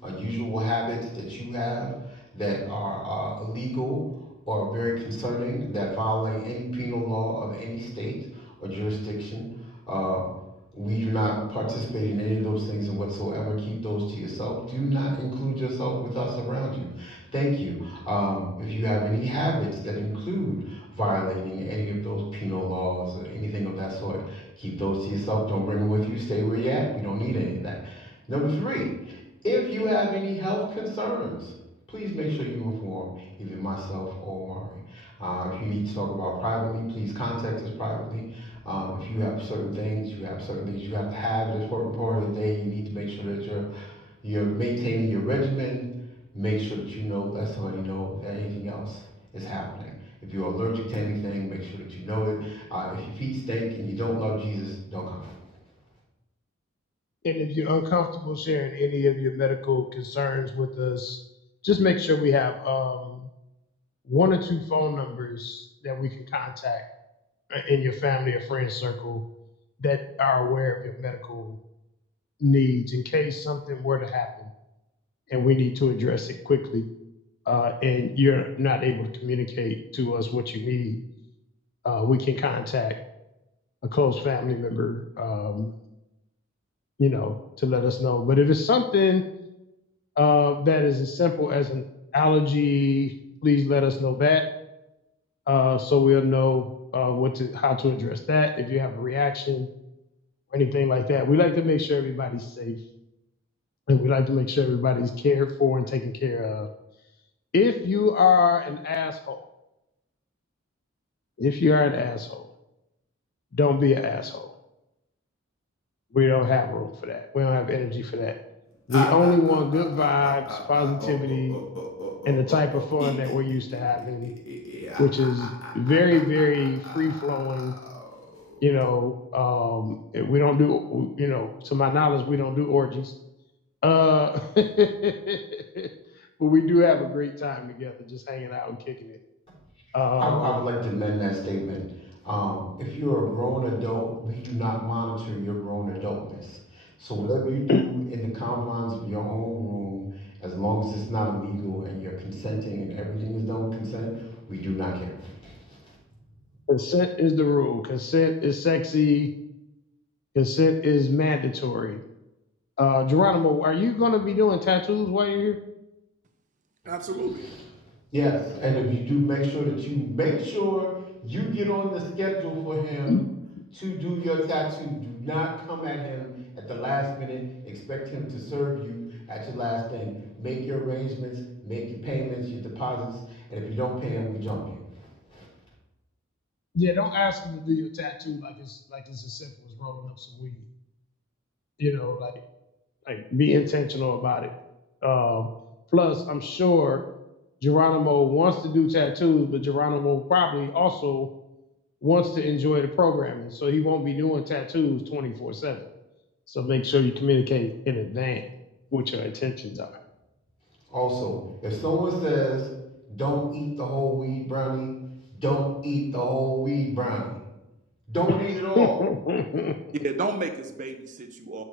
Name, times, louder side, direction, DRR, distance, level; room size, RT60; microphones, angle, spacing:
voice 1, 0.0-4.0 4.5-10.3 10.7-31.5 31.9-45.8 46.3-49.0 49.3-49.9 50.2-55.4 140.2-155.8 167.4-167.6 168.1-170.9 171.2-173.2 173.7-176.3 176.5-179.0 179.3-180.1 180.4-185.5 210.9-212.7 213.1-214.9 215.3-217.3 218.1-219.0, equal, 25° left, -4 dB, 3.8 m, -29 dB
voice 2, 57.2-61.2 61.6-63.3 64.1-66.8 67.5-69.2 69.8-71.6 72.4-74.3 75.3-76.9 77.5-81.0 81.8-82.9 83.9-85.7 87.0-89.2 90.2-91.8 92.1-93.1 93.4-94.4 95.5-96.7 96.9-99.7 100.5-102.8 103.9-106.7 107.5-109.4 111.4-112.4 113.5-114.5 116.1-118.3 118.9-121.6 122.3-124.3 125.0-127.7 128.6-133.1 133.8-135.9 136.4-139.2 139.9-140.6 147.7-147.9 156.7-159.3 160.3-162.0 162.8-165.6 173.1-173.2 186.7-189.5 189.8-190.6 191.8-192.3 193.1-194.5 195.0-195.5 195.9-197.0 197.6-201.3 202.0-205.9 206.5-208.4 208.9-209.9 218.3-218.4 218.8-219.7, left 4 dB, 45° left, 8 dB, 0.4 m, -23 dB
High Pitched Shriek, 118.9-128.8, left 1 dB, 80° left, 2.1 m, -34 dB
voice 3, 166.9-167.4 220.0-221.6, right 2 dB, 40° right, 6 dB, 0.6 m, -31 dB
9.4 x 6.4 x 4.8 m, 0.94 s
head